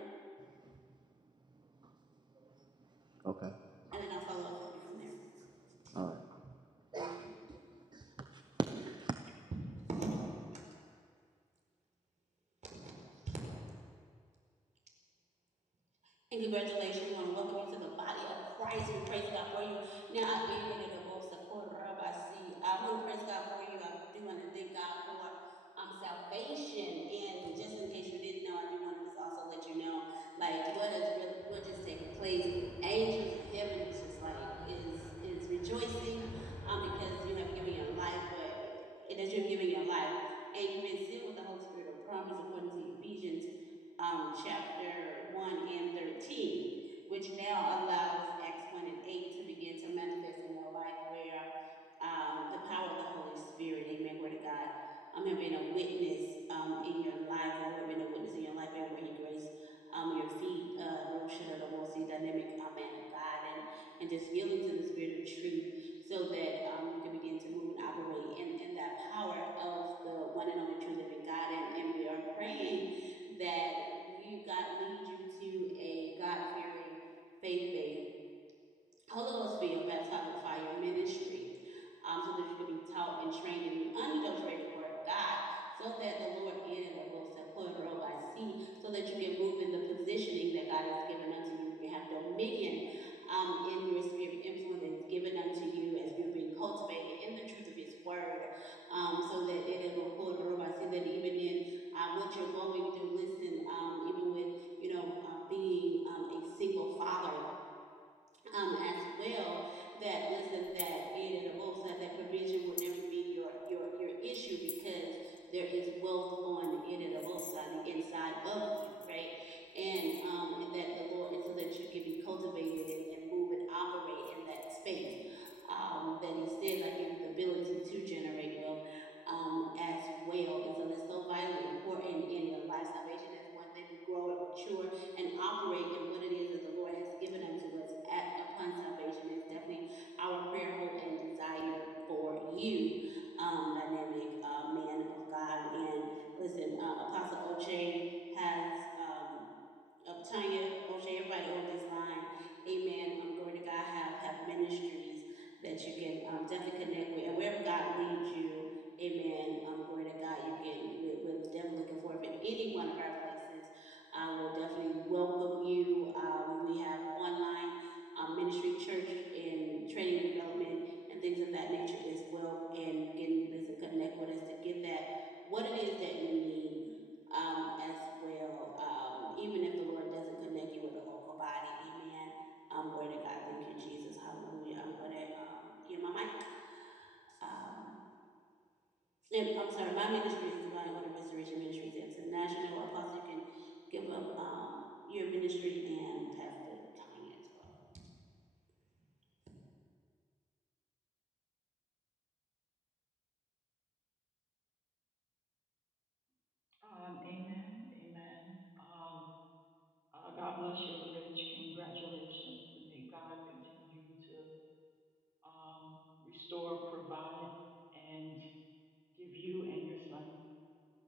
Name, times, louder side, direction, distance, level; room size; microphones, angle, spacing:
voice 1, 3.2-3.6 3.8-4.1 5.9-6.5 6.9-7.6 7.9-9.2, right 3 dB, 35° right, 0.9 m, -42 dB
voice 2, 3.9-5.1 5.8-6.0 6.9-7.3 9.9-10.1 10.5-10.6 12.6-12.9 13.3-13.4 16.0-32.5 32.8-43.7 44.0-51.5 52.0-77.0 77.4-78.0 79.1-107.4 108.4-148.0 148.3-149.5 150.0-158.6 159.0-177.0 177.3-182.3 182.7-186.3 186.6-187.1 187.4-188.0 189.3-197.7, right 3 dB, 65° right, 4.8 m, -40 dB
sound 1, 31.5-38.1, left 1 dB, 15° left, 4.3 m, -49 dB
sound 2, 110.6-110.9 111.9-112.0 112.5-112.9 113.3-113.4 113.7-113.9 114.3-114.9 115.3-115.4 115.7-115.8 116.1-116.2 116.4-117.6 118.3-118.4 118.7-119.3 119.8-120.3 121.3-123.4 124.1-125.2 125.5-126.1 126.5-127.1 127.4-127.8, left 5 dB, 75° left, 2.1 m, -49 dB
voice 3, 206.8-209.3 210.1-214.5 215.4-217.5 217.9-218.5 219.1-220.4, equal, 15° right, 5.7 m, -48 dB
28.0 x 14.5 x 7.6 m
wide cardioid pair, 105°, 13 cm